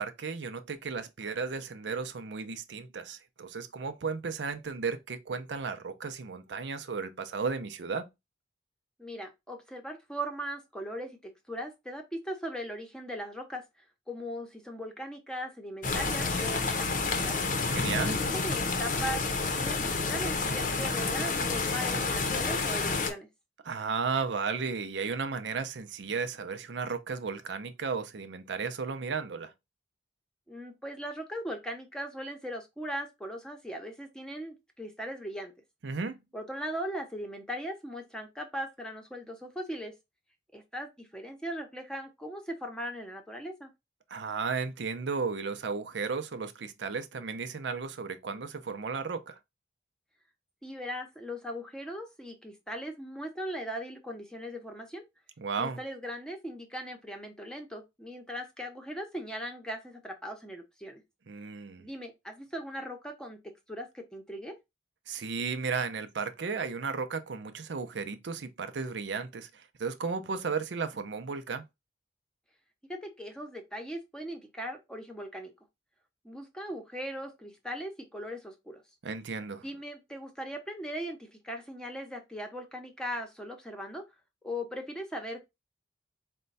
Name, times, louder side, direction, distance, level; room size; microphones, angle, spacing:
voice 1, 0.0-8.1 17.7-18.2 23.6-29.5 35.8-36.2 44.1-49.4 55.4-55.8 61.3-61.9 65.1-71.6 79.0-79.7, right 5 dB, 85° right, 0.6 m, -34 dB
voice 2, 9.0-13.6 14.1-17.4 18.4-23.3 30.5-35.5 36.3-39.9 40.5-43.7 50.6-55.0 55.6-61.0 61.8-63.4 63.7-64.5 72.9-75.5 76.2-78.8 79.6-84.0 84.4-85.5, equal, 5° left, 0.7 m, -39 dB
sound 1, 15.8-23.1, left 4 dB, 45° left, 0.7 m, -29 dB
4.3 x 2.2 x 3.9 m
head